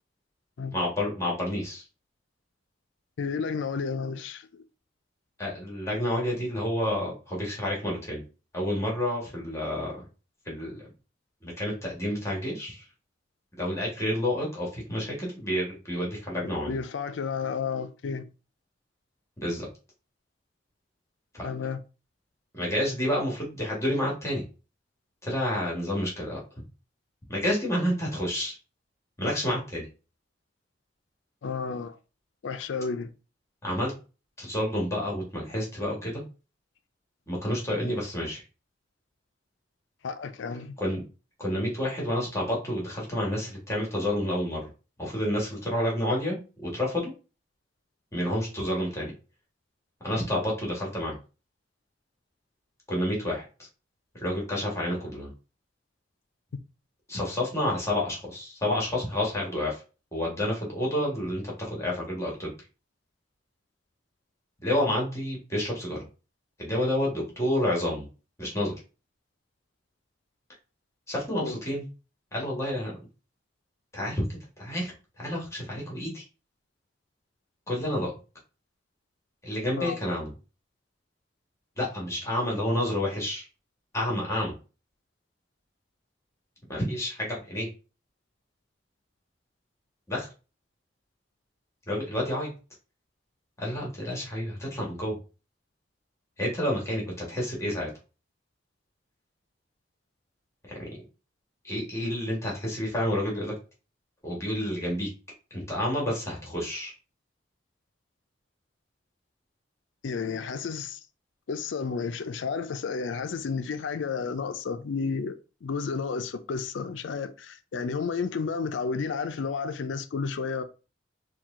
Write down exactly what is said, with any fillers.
ما عبر ما عبرنيش. ايه لجنة عليا معلش؟ آه، اللجنة العليا دي اللي هو هو بيكشف عليك مرتين. أول مرة في ال في ال- مكان التقديم بتاع الجيش، لو لقاك غير لائق أو فيك مشاكل بي- بيوديك على لجنة عليا. بيرفعك كده، اه اوكي. بالظبط. تمام. فما جاش دي بقى المفروض يحدوا لي ميعاد تاني. طلع نظام مش كده بقى. ما جاش دي معناها أنت هتخش مالكش ميعاد تاني. اه، وحشة أوي دي. عملت تظلم بقى واتملحست بقى وكده. ما كانوش طايقيني بس ماشي. حقك يعني. كن كنا مية واحد وانا استعبطت ودخلت مع الناس اللي بتعمل تظلم لاول مره. المفروض الناس اللي طلعوا لجنه عليا واترفضوا منهمش تظلم تاني. انا استعبطت ودخلت معاهم. كنا مية واحد. الراجل كشف علينا كلنا. صفصفنا على سبع اشخاص سبع اشخاص خلاص هياخدوا اعفاء. وودانا في الاوضه اللي انت بتاخد اعفاء غير لائق طبي. لواء معدي بيشرب سيجاره. اللواء دوت دكتور عظام مش نظري. شافنا مبسوطين. قال والله يا تعالوا كده تعالوا تعالوا اكشف عليكم بايدي. كلنا لائق. اللي جنبي اه. كان اعمى. لا مش اعمى اللي هو نظره وحش. اعمى اعمى. مفيش حاجه في عينيه. دخل. الراجل- الواد يعيط. قال لا ما تقلقش يا حبيبي هتطلع من جوه. هي انت لو مكاني كنت هتحس بايه ساعتها؟ يعني ايه ايه اللي انت هتحس بيه فعلا والراجل بيقول لك هو بيقول اللي جنبيك انت اعمى بس هتخش. يعني حاسس قصة م- مش مش عارف، بس يعني حاسس إن في حاجة ناقصة، في جزء ناقص في القصة، مش عارف. يعني هما يمكن بقى متعودين، عارف اللي هو عارف الناس كل شوية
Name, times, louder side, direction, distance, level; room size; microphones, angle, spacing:
voice 1, 0.7-1.8 5.4-8.2 8.5-10.0 10.4-10.8 11.4-12.8 13.6-16.7 19.4-19.7 21.3-21.5 22.5-24.4 25.2-26.4 27.3-28.6 29.2-29.9 33.6-33.9 34.4-36.2 37.3-38.4 40.8-41.0 41.4-44.6 45.0-47.1 48.1-49.1 50.0-51.1 52.9-53.4 54.2-55.3 57.1-59.8 60.1-62.5 64.6-66.0 66.6-68.1 68.4-68.7 71.1-71.8 72.3-72.9 73.9-74.2 74.6-76.2 77.7-78.1 79.4-80.3 81.8-83.4 83.9-84.5 86.7-87.7 90.1-90.3 91.9-92.5 93.6-95.2 96.4-97.9 100.8-100.9 101.6-103.5 104.2-105.1 105.5-106.9, left 1 dB, 15° left, 1.4 m, -29 dB
voice 2, 3.2-4.6 16.4-18.3 21.4-21.8 31.4-32.0 32.4-33.1 40.0-40.8 71.4-71.6 79.8-80.0 110.0-111.0 111.5-120.6, left 5 dB, 80° left, 0.4 m, -32 dB
4.5 x 2.3 x 3.6 m
head